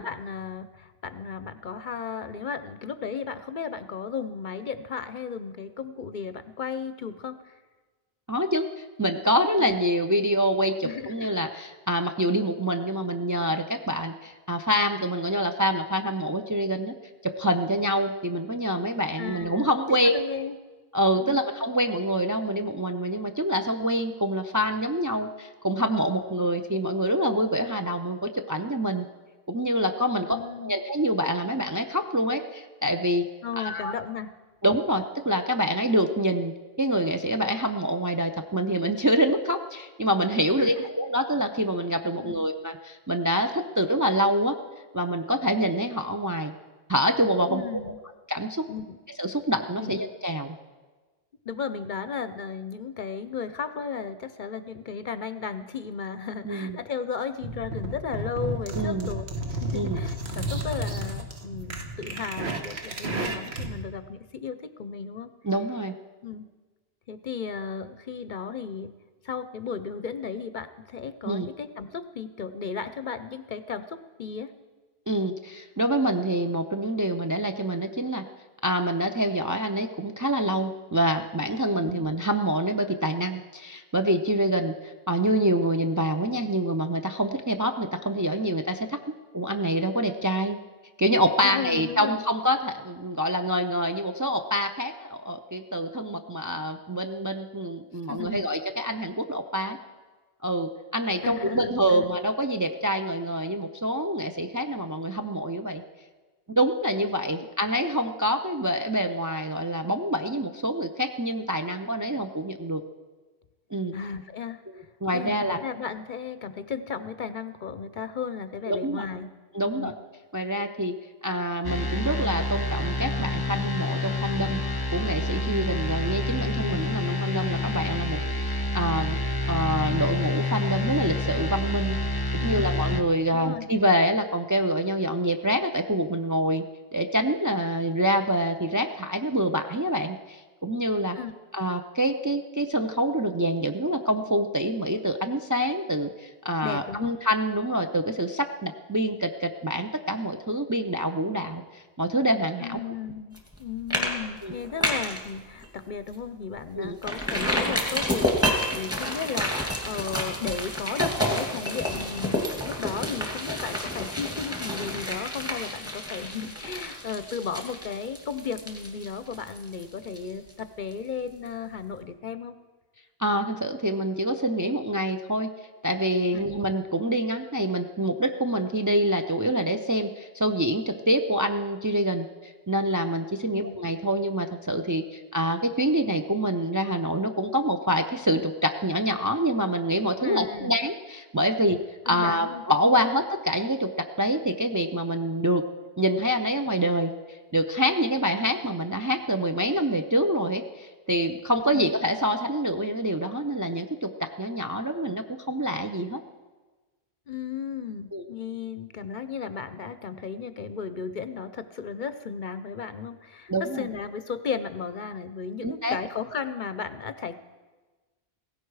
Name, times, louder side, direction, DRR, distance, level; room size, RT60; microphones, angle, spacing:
voice 1, 0.0-7.6 9.6-9.8 10.8-11.3 19.2-20.6 21.1-21.4 30.3-30.7 33.4-34.3 40.6-40.9 42.2-42.5 47.5-48.0 48.7-49.0 49.8-49.9 51.5-65.3 66.2-66.5 67.1-68.9 69.2-74.5 81.8-82.0 91.4-92.2 98.1-98.4 101.2-102.1 113.9-114.9 115.1-119.3 119.6-119.9 132.4-132.7 133.3-133.7 141.1-141.3 146.6-147.1 152.6-172.6 176.3-176.4 183.5-183.8 190.2-190.8 192.1-192.6 201.7-201.9 207.3-217.4, left 6 dB, 55° left, 12 dB, 0.7 m, -35 dB
voice 2, 8.3-16.9 17.2-20.2 20.9-29.1 29.5-33.2 33.6-33.9 34.6-44.6 44.9-46.5 46.9-47.6 48.3-48.7 49.2-50.6 56.4-56.8 58.8-59.1 59.7-60.0 65.4-65.9 71.3-71.5 75.1-78.2 78.6-89.0 89.3-90.6 91.0-99.8 100.4-105.8 106.5-112.8 113.7-113.9 115.0-115.6 118.7-119.1 119.5-119.9 120.3-120.9 121.2-124.6 124.9-129.2 129.5-132.0 132.4-136.6 136.9-141.2 141.5-152.8 154.4-154.5 156.7-157.0 173.2-175.5 175.8-182.3 182.7-191.8 192.1-193.9 194.2-195.6 196.0-206.2 208.1-208.2 213.5-213.9 215.6-216.0, equal, 25° right, 5 dB, 0.4 m, -26 dB
sound 1, 57.4-63.8, right 1 dB, 80° right, 1.6 m, -32 dB
sound 2, 121.6-133.0, left 2 dB, 25° left, 0.9 m, -28 dB
sound 3, 153.4-153.6 153.9-154.1 154.4-155.2 155.6-155.7 156.1-156.2 157.0-170.6 170.9-171.0, left 1 dB, 5° right, 2.4 m, -29 dB
17.0 x 16.0 x 4.7 m, 1.3 s
omnidirectional pair, 1.1 m